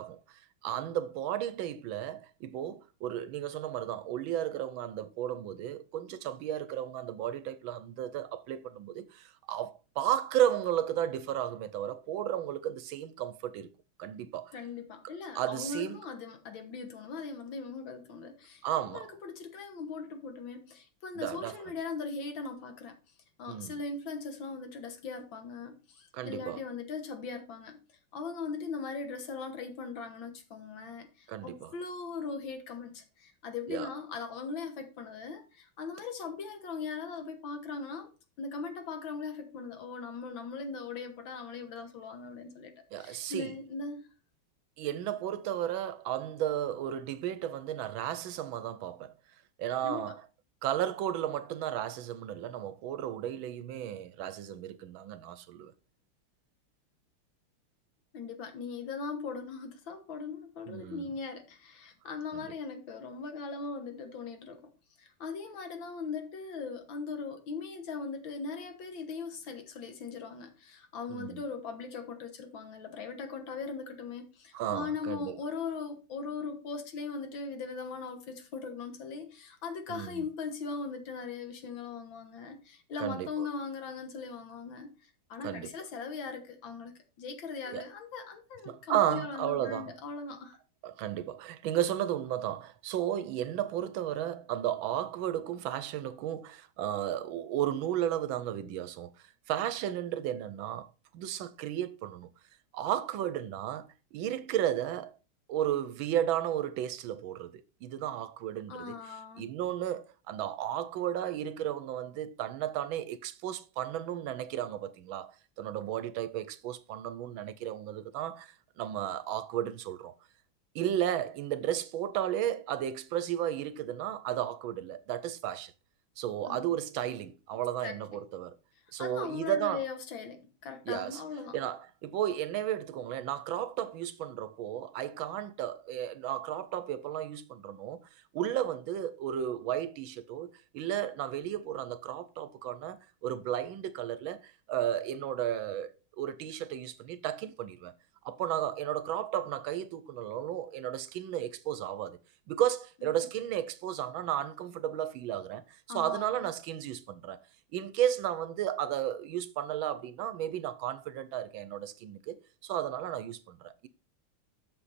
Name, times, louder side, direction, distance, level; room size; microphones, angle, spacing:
voice 1, 0.0-13.7 14.0-14.5 15.3-16.0 18.6-19.1 21.2-21.7 23.5-23.8 26.1-26.6 31.3-31.7 33.7-33.9 42.9-43.5 44.8-49.1 49.6-50.1 50.6-55.7 60.7-61.1 62.3-62.5 71.1-71.4 74.5-75.4 79.9-80.2 83.0-83.5 85.4-85.7 87.7-87.8 88.7-89.9 90.8-99.1 99.5-102.3 102.7-105.1 105.5-108.9 109.4-120.1 120.7-125.7 126.2-128.6 128.9-129.8 130.9-131.2 131.5-147.9 148.2-152.2 152.5-157.4 157.7-163.9, right 11 dB, 75° right, 1.3 m, -34 dB
voice 2, 14.5-23.0 23.4-27.8 28.1-38.1 38.4-44.0 49.8-50.2 58.1-64.7 65.0-90.6 108.7-109.5 126.5-126.6 127.8-128.2 129.0-131.6 155.9-156.5, left 4 dB, 65° left, 2.0 m, -40 dB
7.8 x 6.5 x 4.1 m
omnidirectional pair, 2.3 m